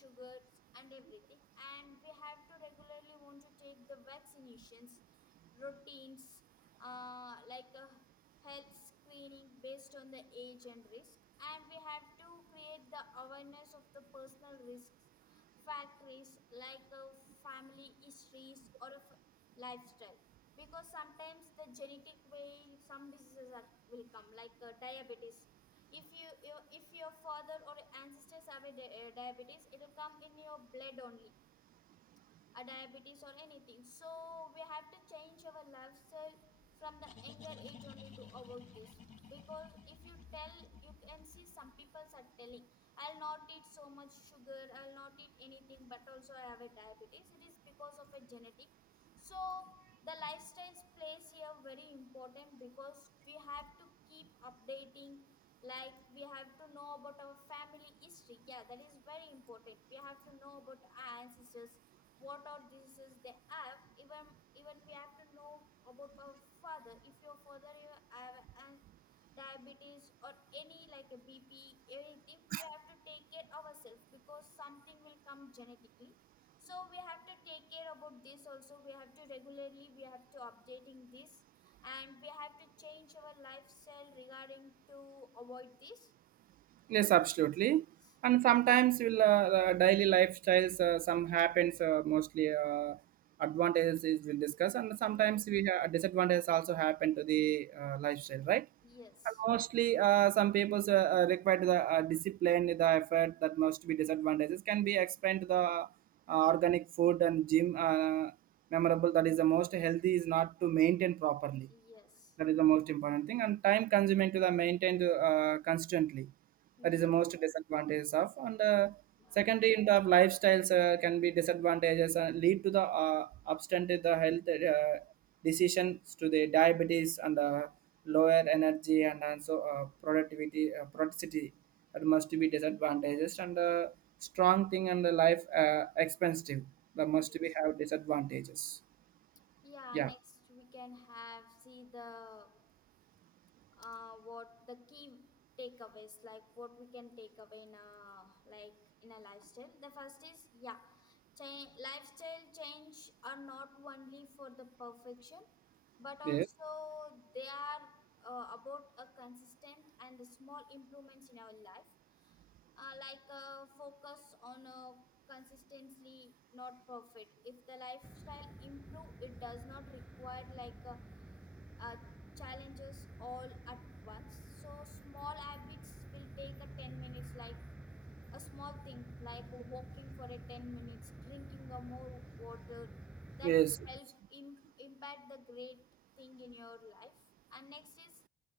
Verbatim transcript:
sugars and everything, and we have to regularly want to take the vaccinations routines, uh, like a health screening based on the age and risk, and we have to create the awareness of the personal risks factories like uh, family histories or a f- lifestyle, because sometimes the genetic way some diseases are, will come like uh, diabetes. If you, you if your father or ancestors have a di- uh, diabetes, it will come in your blood only, a diabetes or anything. So we have to change our lifestyle from the younger age only to avoid this. Because if you tell, you can see some people are telling, I'll not eat so much sugar, I'll not eat anything, but also I have a diabetes. It is because of a genetic. So the lifestyles plays here very important, because we have to keep updating, like we have to know about our family history. Yeah, that is very important. We have to know about our ancestors, what are diseases they have. Even even we have to know about our father. If your father you have an diabetes or any like a bp anything, we have to take care ourselves, because something will come genetically. So we have to take care about this also. We have to regularly, we have to updating this, and we have to change our lifestyle regarding to avoid this. Yes, absolutely. And sometimes will uh, the daily lifestyles uh, some happens uh, mostly uh, advantages is we'll discuss, and sometimes we have disadvantages also happen to the uh, lifestyle, right? And Yes. mostly uh, some people uh, uh, require the uh, discipline, the effort that must be disadvantages can be explained to the uh, organic food and gym uh, memorable. That is the most healthy is not to maintain properly. Yes. That is the most important thing, and time consuming to the maintained uh, constantly. That is the most Yes. disadvantages of. And uh, secondary in terms of lifestyles uh, can be disadvantages and lead to the uh, obstinate the health uh, decisions to the diabetes and uh, lower energy and also uh, productivity uh, productivity. That must be disadvantages, and uh, strong thing and the life uh, expensive. That must be Yes. have disadvantages. Yeah, Yeah. next we can have see the uh, what the key takeaways, like what we can take away in a like in a lifestyle. The first is, yeah, change, lifestyle change are not only for the perfection, but Yes. also they are uh, about a consistent and the small improvements in our life, uh, like uh, focus on uh, consistently, not perfect. If the lifestyle improve, it does not require like uh, uh, challenges all at once. So small habits will take a ten minutes, like a small thing like walking for a ten minutes, drinking a more water, that will Yes. help Im- impact the great thing in your life. And next is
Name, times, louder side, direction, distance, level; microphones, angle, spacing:
voice 1, 0.0-5.0 5.5-6.4 6.8-8.1 8.4-14.9 15.3-19.2 19.6-20.2 20.6-25.5 25.9-31.3 32.5-39.0 39.3-48.7 49.2-55.4 55.6-61.8 62.2-68.8 69.3-76.2 76.6-81.4 81.8-86.1 95.1-95.4 98.8-99.4 111.7-112.4 116.8-117.1 119.3-119.4 124.7-124.8 137.1-137.4 139.6-140.2 140.5-142.7 143.8-155.5 156.0-161.9 162.2-162.3 162.8-171.4 171.8-177.7 178.3-183.0 183.4-185.9 186.2-187.2 187.5-188.2, left 4 dB, 25° left, 1.8 m, -51 dB
sound 1, 36.6-42.1, left 8 dB, 45° left, 1.9 m, -56 dB
voice 2, 86.9-87.9 88.2-93.0 93.4-98.7 99.3-105.9 106.3-108.3 108.7-111.7 112.4-116.3 116.8-119.0 119.4-125.0 125.4-127.7 128.1-131.5 131.9-133.9 134.4-136.7 137.0-138.8 139.9-140.1 156.3-156.5 183.4-183.8, right 13 dB, 55° right, 0.4 m, -30 dB
sound 2, 168.0-184.0, right 1 dB, 5° right, 6.7 m, -51 dB
cardioid pair, 110°, 17 cm